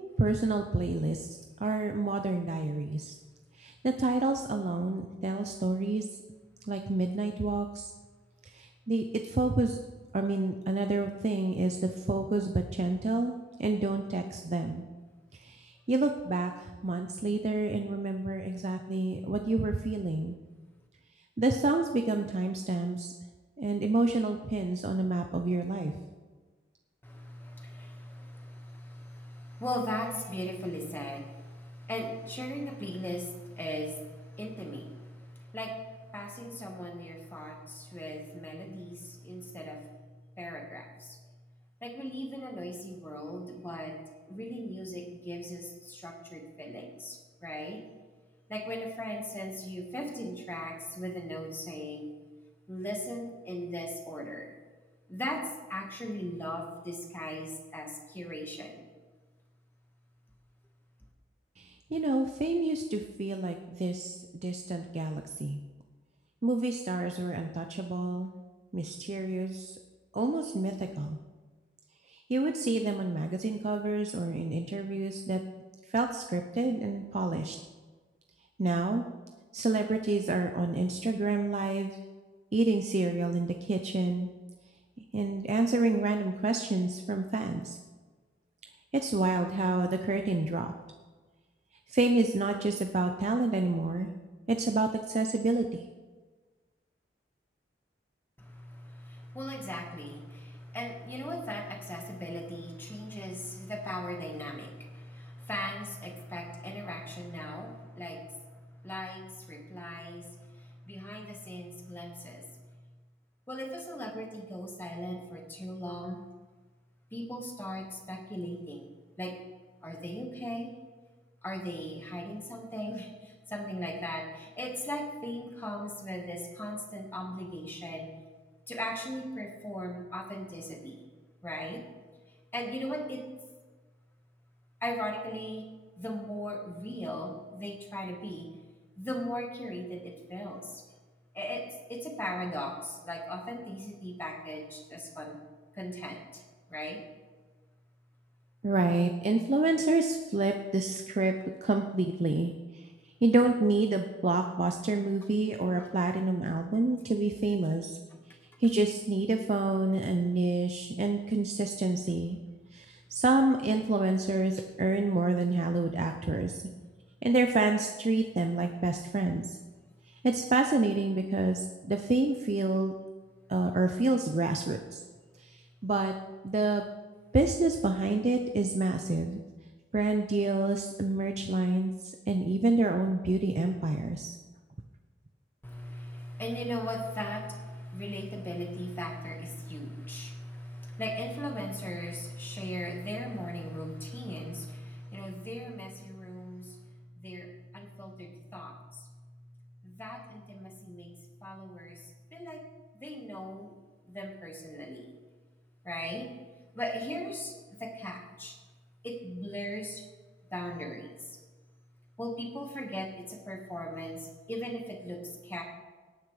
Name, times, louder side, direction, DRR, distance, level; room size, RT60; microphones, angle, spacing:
voice 1, 0.2-3.2 3.5-6.0 6.7-7.9 8.4-9.8 10.1-13.3 13.6-14.8 15.3-20.4 21.4-23.1 23.6-25.9 61.6-65.6 66.4-68.3 68.7-69.8 70.1-71.2 72.1-75.4 75.9-77.6 78.6-79.1 79.5-82.0 82.5-84.3 85.1-87.8 88.9-90.7 91.9-94.1 94.5-95.9 148.6-151.3 151.6-152.9 153.2-158.0 158.3-162.4 162.7-166.6 167.2-169.6 170.1-172.9 173.5-175.0 175.4-176.1 176.4-176.8 177.3-179.4 179.9-184.3, right 2 dB, 40° right, 7 dB, 0.5 m, -29 dB
voice 2, 27.0-35.8 36.1-39.8 40.4-41.2 41.8-43.9 44.3-47.8 48.5-52.1 52.7-54.5 55.1-55.4 55.7-58.9 98.4-108.2 108.8-110.3 110.5-112.4 113.5-116.2 117.1-118.9 119.2-119.3 119.8-120.7 121.4-128.1 128.7-131.0 131.4-131.8 132.5-133.2 134.8-135.6 136.0-138.5 139.0-140.8 141.3-141.6 141.9-145.4 145.7-146.4 146.7-147.0 155.8-155.9 185.6-196.8 197.2-197.5 197.7-199.1 199.8-201.1 201.4-202.6 203.0-203.7 204.1-205.1 205.8-206.3 206.7-207.5 207.8-208.5 209.0-210.0 210.5-211.1 212.2-215.6, equal, 10° left, 2 dB, 1.4 m, -39 dB
17.5 x 9.6 x 3.2 m, 1.4 s
head